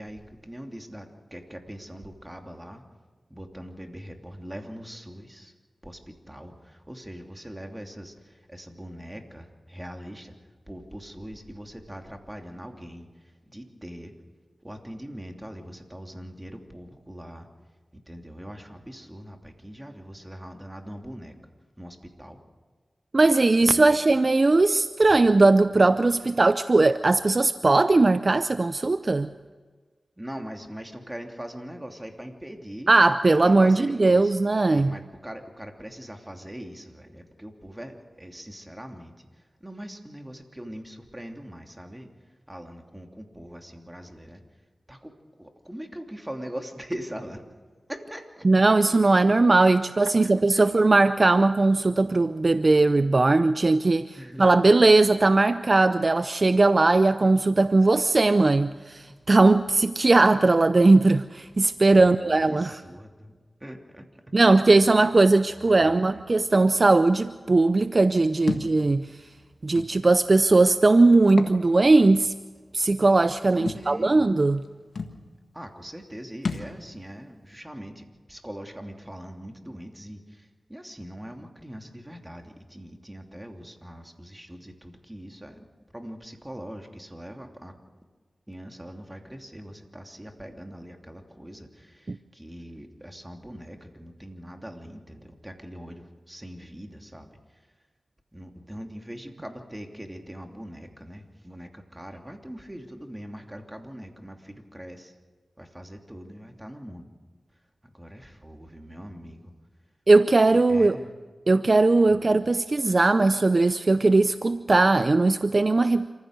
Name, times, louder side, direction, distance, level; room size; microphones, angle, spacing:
voice 1, 0.0-2.8 3.3-5.5 5.8-10.3 10.7-14.1 14.6-17.5 17.9-21.4 21.8-22.4 23.7-23.9 30.2-32.9 33.4-34.4 34.7-42.1 42.5-44.4 44.9-47.4 47.9-48.5 50.2-50.7 54.1-54.5 61.9-64.1 64.9-65.1 65.5-66.2 73.5-74.3 75.5-85.6 85.9-87.7 88.5-97.4 98.3-105.1 105.6-107.1 107.8-109.5 110.5-111.1 112.0-112.2, equal, 15° right, 2.9 m, -42 dB
voice 2, 23.1-29.3 32.9-34.9 48.4-62.8 64.3-69.1 69.6-72.3 72.7-74.6 92.1-92.2 110.1-111.0 111.5-116.1, right 3 dB, 50° right, 0.6 m, -19 dB
Thump thud, 68.5-68.7 69.8-69.9 71.2-71.6 72.0-72.1 73.7-73.9 74.6-74.7 75.0-75.2 76.4-76.7, left 4 dB, 80° left, 1.5 m, -30 dB
27.0 x 15.5 x 6.6 m
cardioid pair, 45°, 0 cm